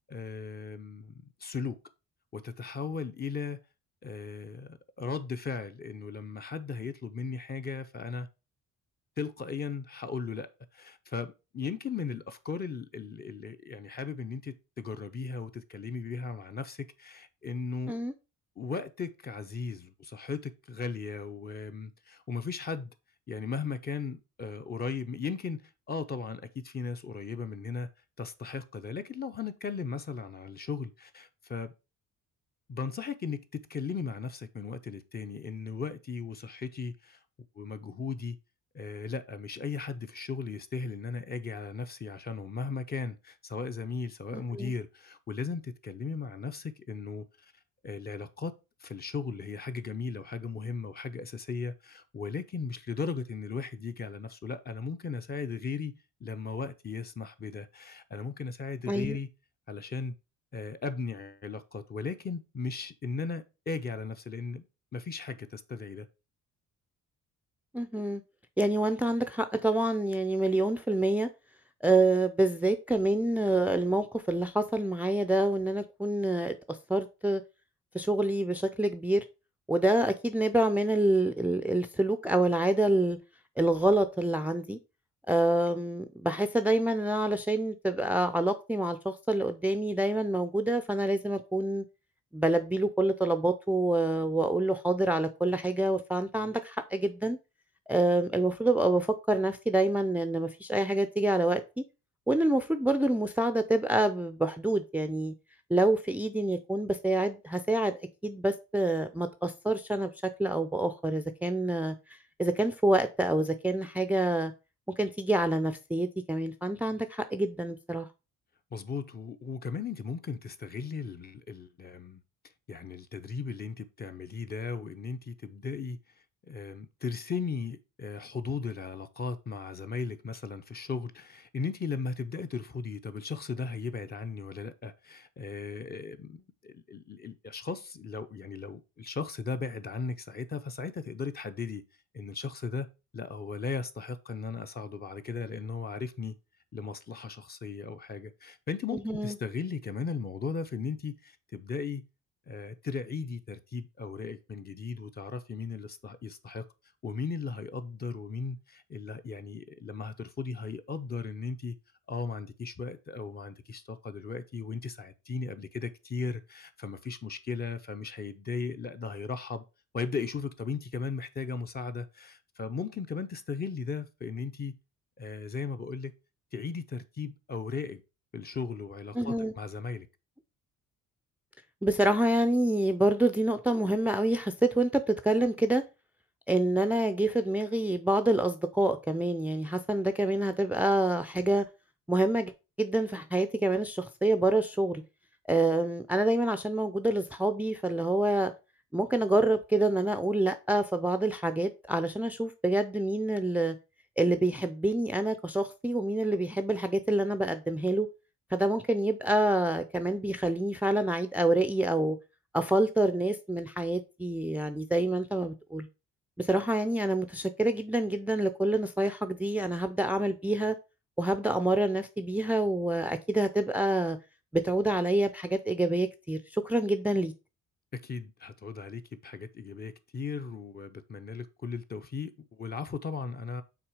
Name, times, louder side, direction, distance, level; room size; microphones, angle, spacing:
voice 1, 0.1-1.8 2.3-3.6 4.0-8.3 9.2-17.9 18.6-22.9 23.3-25.6 25.9-27.9 28.2-31.7 32.7-37.2 37.6-38.4 38.7-47.2 47.8-48.5 48.8-59.3 59.7-60.1 60.5-64.7 64.9-66.1 118.7-122.2 122.7-126.0 126.4-141.8 142.1-142.9 143.1-146.3 146.7-152.1 152.5-156.6 157.0-161.8 162.1-169.6 169.9-174.8 175.2-176.1 176.5-178.0 178.3-180.1 227.9-233.6, left 5 dB, 30° left, 0.7 m, -37 dB
voice 2, 44.3-44.7 58.9-59.2 67.7-68.2 68.6-71.3 71.8-77.4 77.9-79.2 79.7-83.2 83.6-84.8 85.3-91.8 92.3-97.4 97.9-101.8 102.3-105.3 105.7-107.9 108.2-110.1 110.4-111.9 112.4-114.5 115.0-118.1 148.9-149.4 179.1-179.5 181.8-185.8 186.5-191.6 192.1-192.5 192.8-195.0 195.5-198.5 198.9-203.8 204.2-208.1 208.5-212.2 212.5-215.9 216.4-220.8 221.2-224.2 224.5-227.3, right 1 dB, 5° right, 0.4 m, -27 dB
6.0 x 3.9 x 4.9 m
cardioid pair, 135°, 31 cm